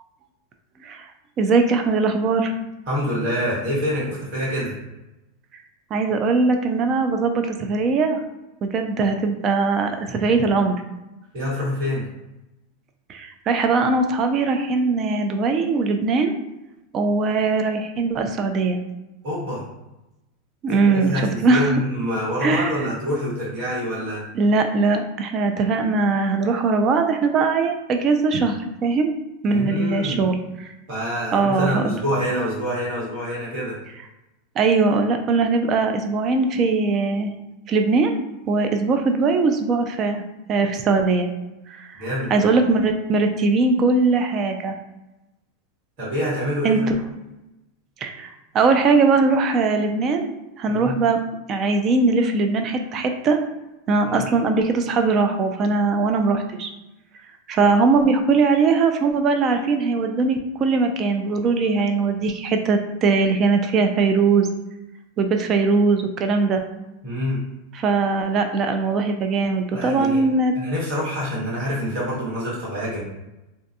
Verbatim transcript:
ازيك يا احمد؟ إيه الاخبار؟ الحمد لله. ايه فينك مختفية كده؟ عايزه اقول لك ان انا بظبط لسفريه. بجد هتبقى سفريه العمر. ايه هتروحي فين؟ رايحه بقى انا واصحابي، رايحين دبي ولبنان، ورايحين بقى السعوديه. يعني امم شفت بقى. هتحجزيهم ورا بعض ولا هتروحي وترجعي ولا؟ لا لا، احنا اتفقنا هنروح ورا بعض. احنا بقى ايه، اجازه شهر، فاهم؟ من امم الشغل. اه فمثلا فقلت اسبوع هنا واسبوع هنا واسبوع هنا كده. ايوه، لا قلنا هنبقى اسبوعين في في لبنان، واسبوع في دبي، واسبوع في في السعوديه. جامد عايز ده. اقولك مرت- مرتبين كل حاجة. طب ايه هتعملوا ايه في انتوا ال... اول حاجة بقى نروح آه، لبنان. هنروح مم. بقى، عايزين نلف لبنان حتة حتة. انا اه. اصلا قبل كده صحابي راحوا، فانا وانا مروحتش. فهم بيحكوا لي عليها، فهم بقى اللي عارفين هيودوني كل مكان. بيقولوا لي هنوديكي حتة اللي كانت فيها فيروز، وبيت فيروز والكلام ده. امم فلا لا، الموضوع هيبقى جامد، لا وطبعا يعني انا نفسي اروح عشان انا عارف ان فيها برضو مناظر طبيعية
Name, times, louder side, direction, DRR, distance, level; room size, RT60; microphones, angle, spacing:
voice 1, 1.4-2.5 5.9-8.2 8.6-10.8 13.1-16.3 16.9-18.8 20.6-21.1 21.4-21.7 22.4-22.7 24.3-29.1 29.4-30.4 31.3-31.9 34.6-37.3 37.7-38.2 38.5-40.2 40.5-41.3 41.7-41.9 42.3-44.7 46.6-47.0 48.0-48.3 48.5-50.3 50.6-51.2 51.5-53.4 53.9-56.7 57.5-64.5 65.2-66.6 67.7-70.5, right 4 dB, 35° right, 5 dB, 0.3 m, -20 dB
voice 2, 2.9-4.7 11.3-12.1 19.2-19.6 20.7-24.2 29.5-30.3 30.9-33.8 41.9-42.5 46.0-46.9 50.7-50.9 54.0-54.2 67.0-67.4 69.7-70.2 70.5-73.0, equal, 55° right, -7 dB, 1.4 m, -26 dB
2.5 x 2.2 x 2.6 m, 0.97 s
supercardioid pair, 135°, 0 cm